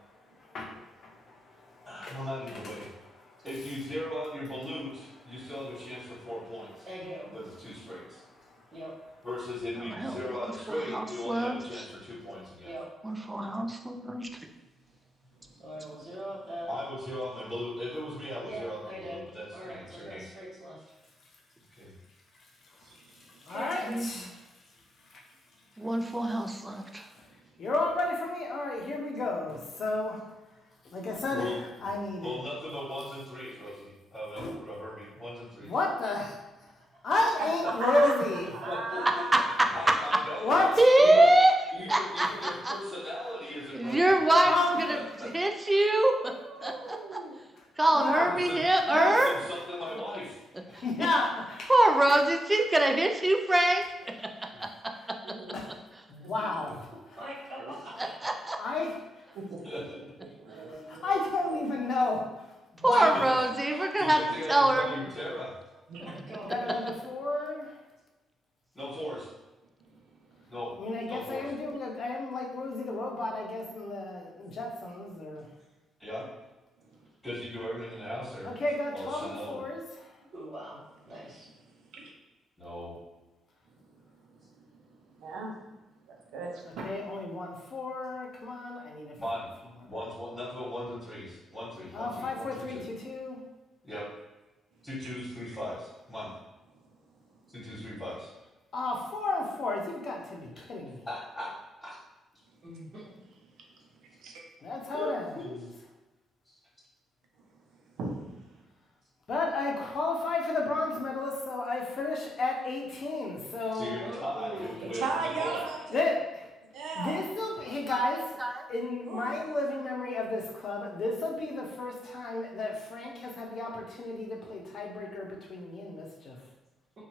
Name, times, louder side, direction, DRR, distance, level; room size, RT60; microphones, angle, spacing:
voice 1, 0.5-2.2 2.8-2.9 23.5-24.3 25.1-25.2 27.6-30.2 30.8-32.3 34.4-34.6 35.6-36.4 37.0-38.5 40.4-40.8 42.2-42.3 44.4-44.8 46.6-46.7 47.6-48.4 48.9-49.1 50.7-51.7 54.4-55.1 55.5-55.7 56.1-56.9 58.6-59.0 60.6-62.2 62.7-63.2 66.5-67.7 70.8-75.4 78.4-80.1 86.8-89.2 91.9-93.4 98.7-101.1 104.6-105.3 109.3-114.0 115.9-116.5 117.0-118.3 118.7-126.4, left 2 dB, 55° left, 0 dB, 0.6 m, -32 dB
voice 2, 1.8-2.8 3.4-6.9 7.3-8.2 9.2-12.7 16.7-20.2 21.8-21.9 31.3-31.6 32.2-35.7 38.6-39.4 39.7-40.7 41.0-41.3 41.7-44.2 44.9-45.5 48.2-50.4 50.7-50.8 54.5-54.6 59.6-60.0 62.9-63.2 63.7-65.5 68.7-69.3 70.5-70.7 71.1-71.5 76.0-76.3 77.2-78.5 78.9-79.6 82.6-83.0 89.2-89.5 89.8-92.8 93.8-94.1 94.8-96.3 97.5-98.3 101.0-101.5 101.8-101.9 104.9-105.1 105.3-105.5 106.4-106.5 113.7-115.6, left 1 dB, 15° left, -13 dB, 1.4 m, -38 dB
voice 3, 6.8-7.3 8.7-8.9 12.6-12.9 15.5-16.7 18.4-19.2 19.5-20.8 22.8-22.9 23.5-24.1 37.8-37.9 38.8-38.9 57.1-58.1 63.7-63.8 64.2-64.4 66.0-66.8 80.2-80.8 81.0-81.5 102.6-103.1 114.0-115.1 115.4-115.8, right 1 dB, 45° right, -11 dB, 1.1 m, -42 dB
voice 4, 9.8-10.2 10.7-11.6 13.0-14.3 23.9-24.1 25.8-27.0 39.3-39.7 40.8-41.6 41.9-42.3 42.6-42.7 43.7-44.5 45.3-46.3 46.6-47.2 47.8-49.3 51.0-51.1 51.7-53.9 54.2-54.3 54.6-54.7 58.2-58.6 62.8-64.2 64.5-64.9 117.9-118.0 118.4-118.6, right 1 dB, 15° right, 4 dB, 0.3 m, -24 dB
voice 5, 37.8-38.1 38.5-40.1 46.1-47.4 49.9-50.0 55.2-55.7 56.2-56.5 57.6-57.8 59.3-59.6 60.4-61.6 65.9-66.2 69.8-69.9 70.2-70.5 76.8-77.1 81.7-82.1 83.7-85.6 86.1-86.9 103.9-104.4 107.7-108.6 114.9-115.8 116.7-117.2 119.0-119.3, right 3 dB, 85° right, 0 dB, 0.6 m, -39 dB
2.8 x 2.3 x 2.9 m, 1.1 s
cardioid pair, 90°, 0 cm